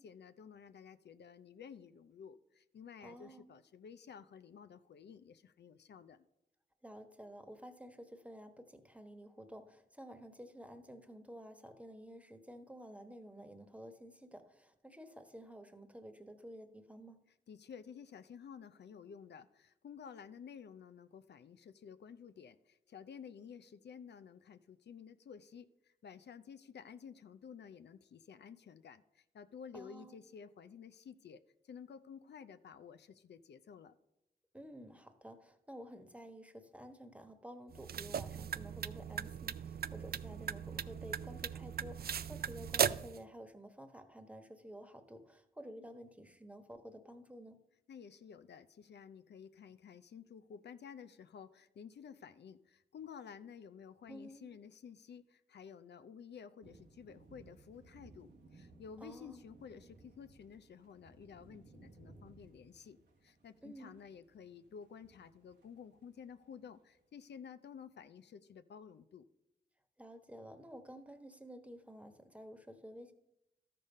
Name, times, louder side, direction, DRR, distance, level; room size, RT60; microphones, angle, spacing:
voice 1, 0.0-6.2 17.5-34.0 47.9-69.3, left 7 dB, 80° left, 12 dB, 0.5 m, -53 dB
voice 2, 3.0-3.5 6.8-17.2 29.7-30.2 34.5-47.6 54.1-54.4 59.0-59.4 63.6-63.9 70.0-73.1, equal, 5° right, 8 dB, 1.2 m, -52 dB
sound 1, 37.7-43.2, right 8 dB, 65° right, 0.4 m, -38 dB
sound 2, 56.6-66.7, right 2 dB, 90° right, 1.3 m, -62 dB
13.0 x 5.4 x 5.3 m, 0.87 s
cardioid pair, 50°, 17 cm